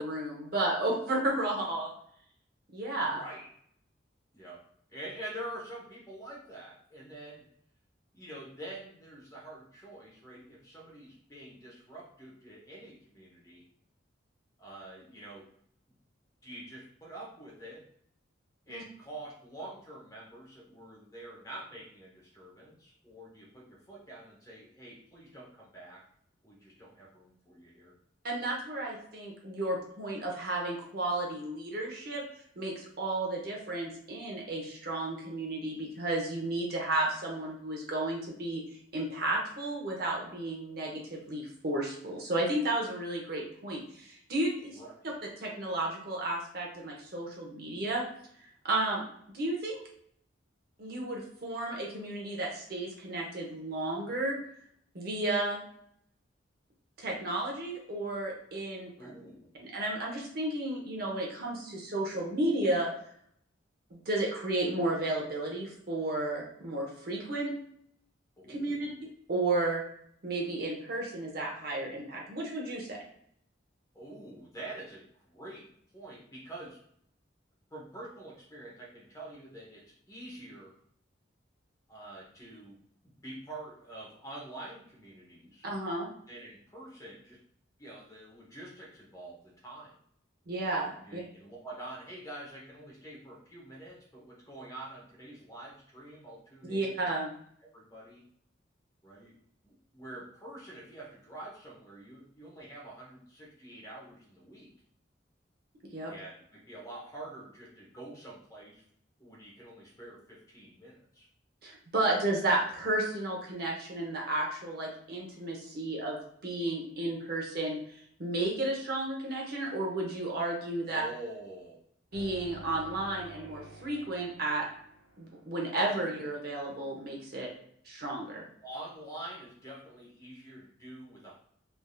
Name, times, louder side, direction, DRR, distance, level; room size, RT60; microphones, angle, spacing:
voice 1, 0.0-1.9 2.7-3.2 18.7-18.8 28.2-32.2 32.6-38.6 38.9-44.7 45.4-48.0 48.6-49.0 49.3-49.8 50.8-54.4 54.9-55.6 57.0-58.9 59.6-62.9 63.9-67.5 68.5-68.9 69.3-69.8 70.2-73.0 85.6-86.1 90.5-91.2 96.7-97.3 105.9-106.1 111.6-121.0 122.1-124.6 125.2-127.5 127.8-128.4, right 2 dB, 55° right, -1 dB, 0.7 m, -33 dB
voice 2, 3.0-3.5 4.3-4.6 4.9-7.4 8.1-13.6 14.6-15.5 16.4-17.8 18.7-26.0 26.4-27.9 44.7-45.2 59.0-59.5 68.4-69.0 73.9-75.7 75.9-76.8 77.7-80.7 81.9-82.8 83.0-85.7 86.3-87.4 87.8-89.9 91.0-97.0 97.7-98.2 99.0-99.3 99.6-104.7 106.1-108.8 109.2-111.3 120.8-121.8 125.9-126.2 128.6-131.3, right 1 dB, 15° left, -4 dB, 0.8 m, -46 dB
sound 1, 122.1-125.6, right 1 dB, 85° right, 1.1 m, -50 dB
3.3 x 2.6 x 2.2 m, 0.65 s
head